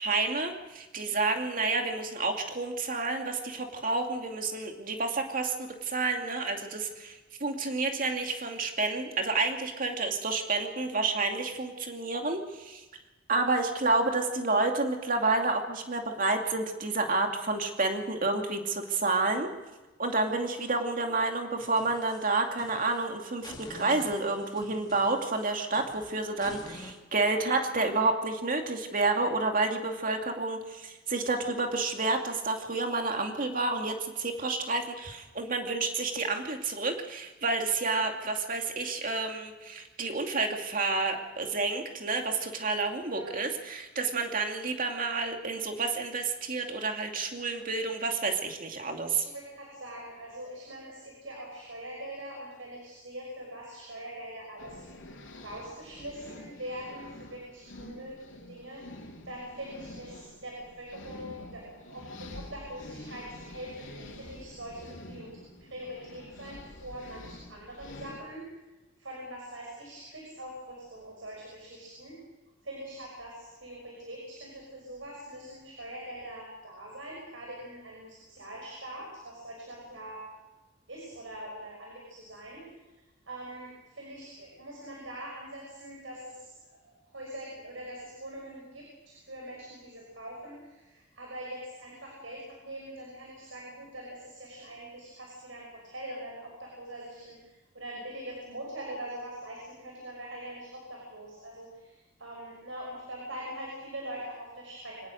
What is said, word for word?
Heime, die sagen, naja, wir müssen auch Strom zahlen, was die verbrauchen, wir müssen die Wasserkosten bezahlen, ne? Also das funktioniert ja nicht von Spenden. Also eigentlich könnte es durch Spenden wahrscheinlich funktionieren. Aber ich glaube, dass die Leute mittlerweile auch nicht mehr bereit sind, diese Art von Spenden irgendwie zu zahlen. Und dann bin ich wiederum der Meinung, bevor man dann da, keine Ahnung, einen fünften Kreisel irgendwo hinbaut von der Stadt, wofür sie dann Geld hat, der überhaupt nicht nötig wäre, oder weil die Bevölkerung sich darüber beschwert, dass da früher mal eine Ampel war und jetzt ein Zebrastreifen und man wünscht sich die Ampel zurück, weil das ja, was weiß ich, ähm, die Unfallgefahr senkt, ne, was totaler Humbug ist, dass man dann lieber mal in sowas investiert oder halt Schulen, Bildung, was weiß ich nicht Ich alles. wollte gerade sagen, also ich meine, es gibt ja auch Steuergelder und wenn ich sehe, für was Steuergelder alles rausgeschmissen werden, für wirklich unnötige Dinge, dann finde ich, dass der Bevölkerung, da- um um Obdachlosigkeit zu helfen, finde ich, sollte eine Priori- Priorität sein vor manchen anderen Sachen. Von, was weiß ich, Kriegsaufrüstung und solche Geschichten, finde ich, hat das Priorität. Ich finde, für sowas müssen Steuergelder da sein, gerade in einem Sozialstaat, was Deutschland ja ist oder, oder angibt zu sein, ähm, finde ich, muss man da ansetzen, dass es Häuser oder dass es Wohnungen gibt für Menschen, die diese brauchen. Aber jetzt einfach Geld abnehmen, dann kann ich sagen, gut, dann ist es ja schon eigentlich fast wieder ein Hotel oder ein Obdachloser sich ein, oder ein billiges Motel oder sowas leisten könnte, dann wäre er ja nicht obdachlos. Also, ähm, ne, und dann bleiben halt viele Leute auf der Strecke.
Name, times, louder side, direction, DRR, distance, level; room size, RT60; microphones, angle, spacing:
voice 1, 0.0-12.8 13.3-19.5 20.0-49.2, right 3 dB, 45° right, 3 dB, 2.6 m, -30 dB
sound 1, 21.6-23.0 23.4-27.0, left 1 dB, 20° left, 2.3 m, -48 dB
voice 2, 27.4-27.7 43.1-43.3 49.1-54.8 55.4-65.3 65.6-68.6 69.0-72.2 72.6-80.2 80.9-82.7 83.3-105.1, right 1 dB, 80° right, -1 dB, 5.9 m, -43 dB
sound 2, 54.6-68.2, left 1 dB, 70° left, 3.6 m, -47 dB
25.0 x 18.0 x 6.5 m, 1.1 s
head